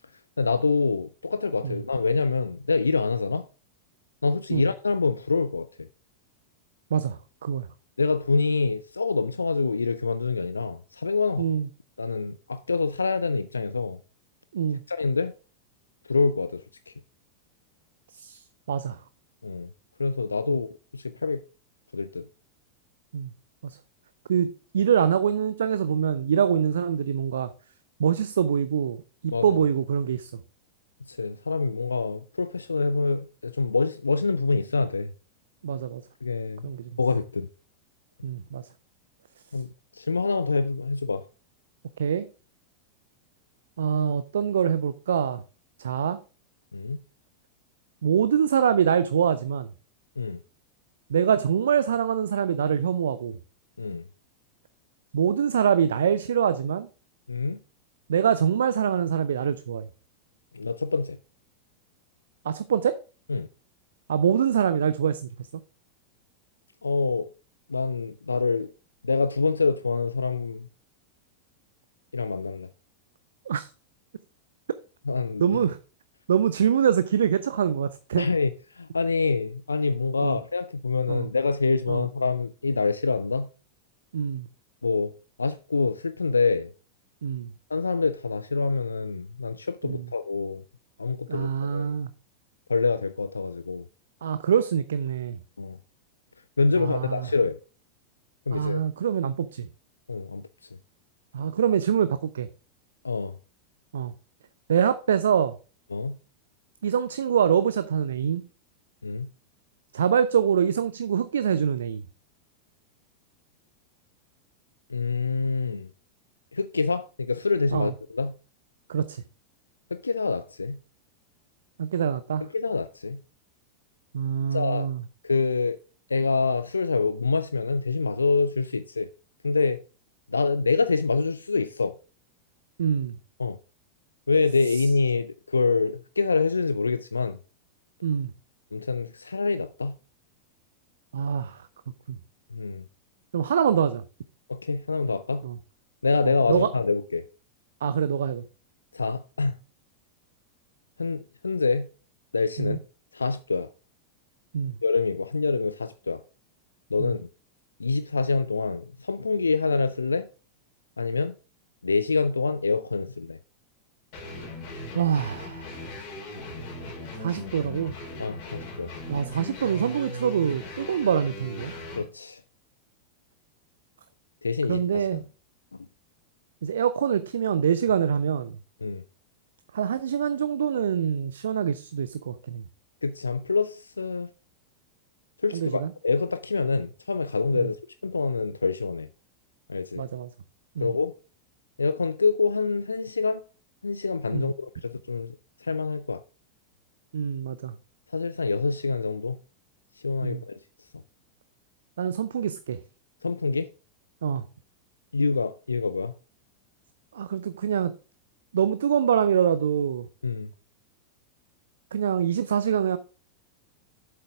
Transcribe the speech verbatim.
근데 나도 똑같을 것 같아. 음. 난 왜냐면 내가 일을 안 하잖아. 난 솔직히 음. 일하는 사람 보면 부러울 것 같아. 맞아, 그거야. 내가 돈이 썩어 넘쳐가지고 일을 그만두는 게 아니라 사백만 원 음. 나는 아껴서 살아야 되는 입장에서 음. 직장인데 부러울 것 같아, 솔직히. 맞아. 어, 그래서 나도 솔직히 팔백 받을 듯. 음, 맞아. 그 일을 안 하고 있는 입장에서 보면 일하고 있는 사람들이 뭔가 멋있어 보이고 이뻐 맞아. 보이고 그런 게 있어. 그치. 사람이 뭔가 프로페셔널 해볼 좀 멋있, 멋있는 부분이 있어야 돼. 맞아 맞아. 그게 그런 게 좀 뭐가 됐든. 음 맞아. 질문 하나만 더 해, 해줘봐. 오케이. 아, 어떤 걸 해볼까? 자, 음? 모든 사람이 날 좋아하지만 음. 내가 정말 사랑하는 사람이 나를 혐오하고 음. 모든 사람이 날 싫어하지만 음? 내가 정말 사랑하는 사람이 나를 좋아해. 나 첫 번째. 아, 첫 번째? 응. 아, 모든 사람이 날 좋아했으면 좋겠어? 어, 난 나를 내가 두 번째로 좋아하는 사람이랑 만날래. 난, 너무 너무 질문에서 길을 개척하는 것 같은데. 아니 아니 아니 뭔가 어. 생각해 보면은 어. 내가 제일 좋아하는 어. 사람이 날 싫어한다. 음. 뭐 아쉽고 슬픈데. 음. 딴 사람들이 다 나 싫어하면은 난 취업도 음. 못하고 아무것도 아. 못하고 벌레가 될 것 같아가지고. 아, 그럴 수는 있겠네. 어. 면접을 아. 봤는데 나 싫어해. 그럼 아, 이제 그러면 안 뽑지. 어, 안 뽑지. 아, 그러면 질문을 바꿀게. 어. 어. 내 앞에서 어? 이성 친구와 러브샷 하는 애인, 응? 자발적으로 이성 친구 흑기사 해주는 애인. 음. 흑기사? 그러니까 술을 대신 어. 마신다? 그렇지. 흑기사가 낫지. 흑기사가 낫다? 흑기사가 낫지. 음... 진짜 그 애가 술을 잘 못 마시면은 대신 마셔줄 수 있지. 근데 나 내가 대신 마셔줄 수도 있어. 음. 어. 왜 내 애인이 그걸 흑기사를 해주는지 모르겠지만 음. 아무튼 차라리 낫다. 아, 그렇군. 음. 그럼 하나만 더 하자. 오케이, 하나만 더 할까? 어. 내가 내가 마지막 너가... 하나 내볼게. 아, 그래, 너가 해봐. 자, 현, 현재 날씨는 음. 사십 도야. 음. 여름이고 한여름이고 사십 도야. 너는 음. 이십사 시간 동안 선풍기 하나를 쓸래? 아니면 네 시간 동안 에어컨을 쓸래? 와, 사십 도라고? 아, 와, 사십 도면 선풍기 틀어도 뜨거운 바람일 텐데. 그렇지. 대신 그런데 이제 에어컨을 키면 네 시간을 하면 음. 한 1 시간 정도는 시원하게 있을 수도 있을 것 같긴 해. 그치, 한 플러스 솔직히 막 에어컨 딱 키면은 처음에 가동되는 음. 삼십 분 동안은 덜 시원해. 알지? 맞아 맞아. 그리고 음. 에어컨 끄고 한 1 시간? 한 시간 반 정도 음. 그래서 좀 살만할 거야. 음 맞아. 사실상 여섯 시간 정도 시원하게 음. 보낼 수 있어. 나는 선풍기 쓸게. 선풍기? 어. 이유가 이유가 뭐야? 아, 그래도 그냥 너무 뜨거운 바람이라도 음. 그냥 이십사 시간 그냥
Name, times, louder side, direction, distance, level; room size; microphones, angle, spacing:
voice 1, 0.4-3.5 4.2-5.7 8.0-11.5 12.0-14.0 14.9-15.3 16.0-16.9 19.4-19.7 20.0-21.4 21.9-22.3 29.3-29.6 31.0-35.1 36.2-36.7 37.0-37.5 39.5-41.3 46.7-47.0 50.2-50.4 53.8-54.1 57.3-57.6 60.5-61.2 63.3-63.5 66.8-67.3 67.7-68.7 69.0-70.7 72.1-72.7 75.1-75.6 78.2-83.5 84.8-85.1 85.4-86.7 87.7-90.6 91.0-91.9 92.7-93.9 95.6-95.8 96.6-97.6 98.5-98.8 100.1-100.7 103.0-103.3 105.9-106.2 109.0-109.3 114.9-115.9 116.5-118.4 119.9-120.8 122.5-123.2 124.5-124.9 125.2-125.8 126.1-129.1 129.4-129.8 130.3-132.0 133.4-133.6 134.3-137.4 138.7-140.0 142.5-142.8 144.5-145.5 146.0-147.3 148.9-149.6 151.0-151.9 152.3-152.8 153.1-153.7 154.8-156.2 156.9-157.3 157.8-160.3 161.0-161.3 161.8-163.4 168.2-168.9 171.9-172.4 174.4-175.2 178.8-179.0 183.0-184.3 185.4-187.8 188.0-189.1 189.7-190.0 190.8-191.1 191.8-193.4 193.8-196.2 198.1-199.4 200.0-200.9 203.2-203.7 205.1-206.1 210.2-210.5, left 4 dB, 75° left, 0.3 m, -26 dB
voice 2, 6.9-7.7 11.4-11.7 14.5-14.8 18.1-19.0 23.1-23.3 23.6-23.8 24.3-27.5 28.0-29.0 29.2-30.3 35.6-36.0 36.6-36.9 38.2-38.6 42.0-42.3 43.8-45.4 45.8-46.2 48.0-49.7 51.1-53.4 55.1-56.9 58.1-59.9 62.4-63.0 64.1-65.3 73.5-73.7 75.4-75.8 76.3-78.3 80.2-80.4 81.1-81.3 81.9-82.1 84.1-84.5 87.2-87.5 89.8-90.0 91.3-92.1 94.2-95.4 96.8-97.3 98.5-99.7 101.3-102.5 103.9-104.1 104.7-105.5 106.8-108.4 109.9-112.0 117.7-117.9 118.9-119.2 121.8-122.4 124.1-125.0 132.8-133.2 138.0-138.3 141.1-141.6 142.1-142.2 143.3-144.0 145.4-145.6 146.2-146.7 147.8-148.4 152.6-152.8 154.5-154.7 157.0-157.2 164.9-165.8 167.2-167.9 169.1-171.7 174.7-175.2 176.6-178.5 179.7-182.6 185.5-185.9 187.5-187.7 190.0-190.3 190.8-190.9 194.3-194.5 197.1-197.7 200.2-200.4 202.0-202.8 204.2-204.4 207.1-207.9 208.5-210.1 211.9-213.0, right 8 dB, 65° right, 0.4 m, -24 dB
sound 1, 164.1-172.1, left 1 dB, 45° left, 4.2 m, -38 dB
7.8 x 7.6 x 3.5 m
figure-of-eight pair, 90°, 0 cm